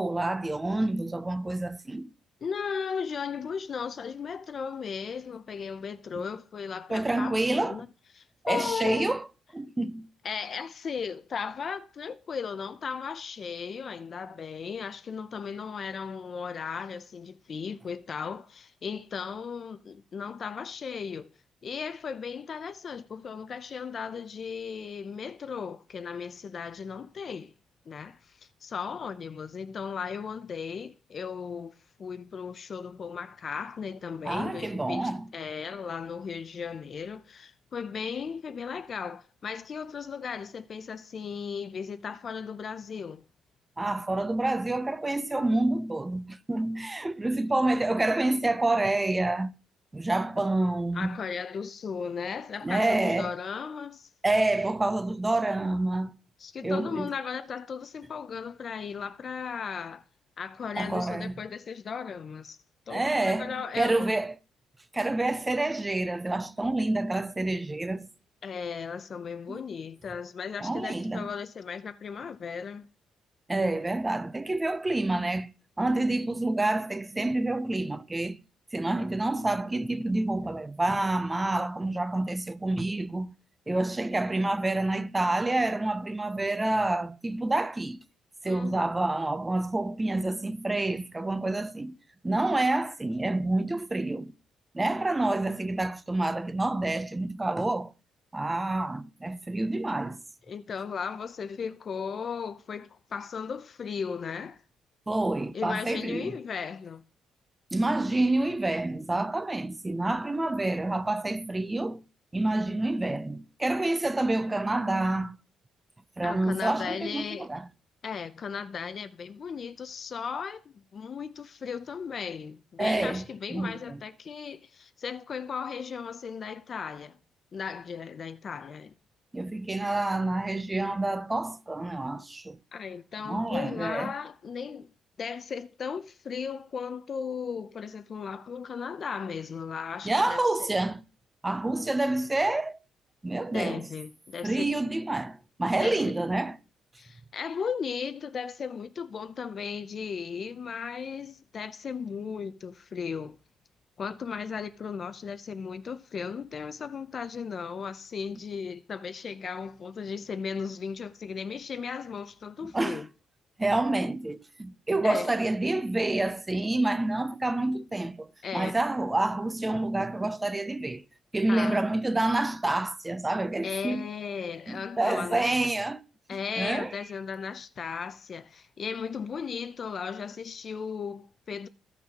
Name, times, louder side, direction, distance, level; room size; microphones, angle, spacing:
voice 1, 0.0-2.1 6.9-7.8 8.4-9.2 9.5-10.1 34.3-35.3 43.8-49.5 49.9-51.2 52.6-53.3 54.2-56.2 56.6-57.1 60.8-61.3 62.9-64.3 64.9-68.1 69.5-69.6 70.6-71.3 73.5-75.5 75.8-78.4 78.7-83.3 83.7-88.0 88.4-92.0 92.2-94.3 94.7-97.9 98.3-100.2 105.1-106.3 107.7-112.0 112.3-115.4 116.2-117.7 122.8-123.2 123.5-124.0 129.3-132.6 133.2-134.1 140.0-141.0 141.4-142.8 143.2-143.9 144.4-146.6 162.7-163.1 163.6-171.0 171.3-174.1 174.7-176.0 176.6-176.9, right 2 dB, 10° right, 0.5 m, -28 dB
voice 2, 2.4-7.9 8.1-9.1 10.2-21.3 21.6-27.5 27.9-43.2 50.9-54.1 56.4-60.0 60.4-62.6 62.9-64.1 68.4-72.9 88.4-88.9 100.5-104.6 105.5-107.0 116.2-117.5 118.0-127.2 127.5-128.9 132.7-134.9 135.2-140.7 143.5-144.7 145.8-146.0 147.0-153.4 154.0-163.1 165.0-165.4 168.4-168.8 171.5-171.8 173.6-175.5 176.3-181.7, left 6 dB, 40° left, 0.5 m, -36 dB
15.0 x 6.0 x 2.9 m
cardioid pair, 150°, 0 cm